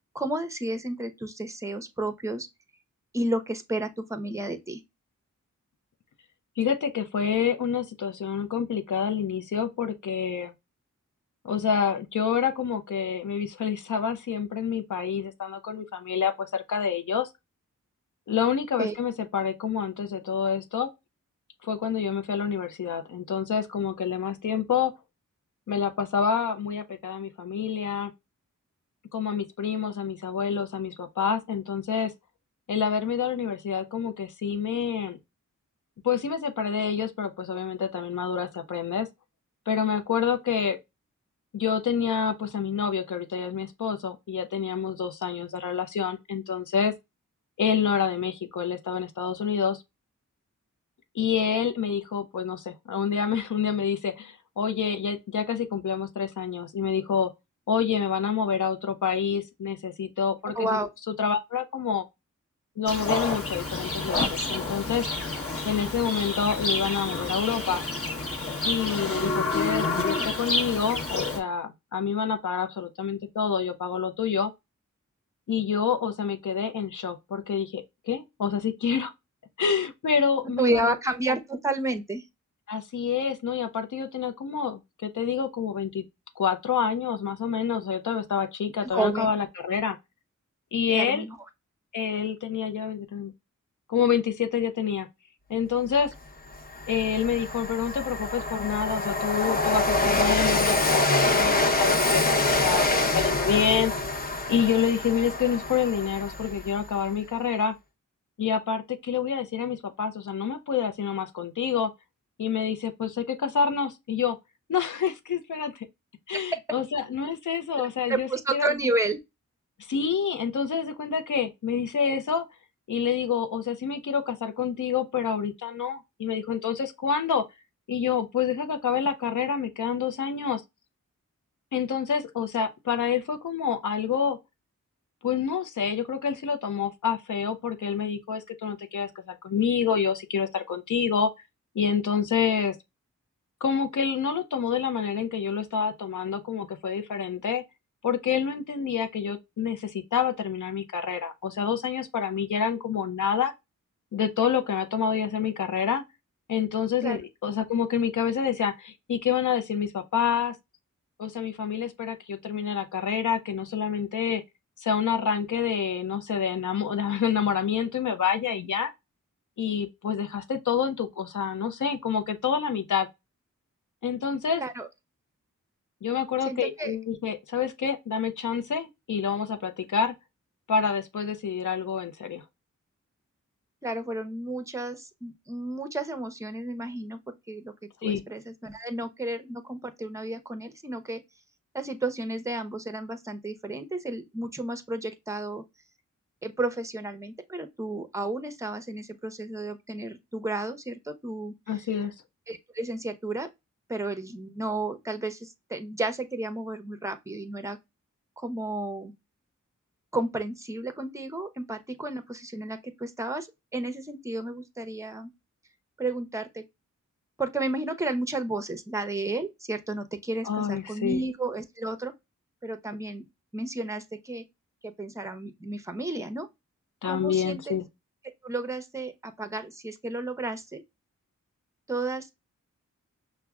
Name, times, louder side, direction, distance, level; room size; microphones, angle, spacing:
voice 1, 0.1-2.5 3.1-4.8 18.8-18.9 60.5-60.9 80.6-82.2 88.9-89.3 90.9-91.4 96.0-96.1 116.3-116.4 117.7-117.8 118.1-119.2 157.0-157.2 174.6-174.9 176.5-177.0 183.8-187.2 187.5-187.7 188.0-191.2 191.7-195.6 196.4-201.9 202.5-203.5 203.9-207.8 208.4-209.1 210.1-215.3 216.0-216.6 217.4-222.1 222.6-223.3 223.5-224.4 224.8-226.5 227.0-227.8 228.4-230.8 231.9-232.3, right 2 dB, 10° right, 0.6 m, -31 dB
voice 2, 6.6-10.5 11.4-17.3 18.3-20.9 21.6-24.9 25.7-28.1 29.1-32.1 32.7-35.2 36.0-39.1 39.7-40.8 41.5-46.9 47.6-49.8 51.1-57.3 57.7-60.8 61.1-62.0 62.8-65.1 65.6-67.8 68.6-74.5 75.5-79.1 79.6-80.8 82.7-86.1 86.4-90.0 90.7-91.2 91.9-93.3 93.9-95.1 95.5-96.1 96.9-103.9 104.5-107.8 108.4-111.9 112.4-114.4 114.7-115.9 116.3-118.7 119.9-122.5 122.9-127.4 127.9-130.6 131.7-134.4 135.2-141.3 141.7-142.8 143.6-147.6 148.0-153.5 154.1-156.0 156.5-160.6 161.2-164.4 164.8-168.9 169.6-173.1 174.0-174.6 176.0-180.1 180.7-182.4 188.0-188.2 201.7-202.1 220.4-221.2 227.0-227.9, left 7 dB, 70° left, 0.6 m, -27 dB
Livestock farm animals working animals, 62.9-71.4, left 2 dB, 45° left, 1.0 m, -29 dB
Train, 96.0-96.1 96.5-106.9, left 2 dB, 30° left, 0.6 m, -25 dB
5.7 x 2.1 x 2.3 m
cardioid pair, 45°, 32 cm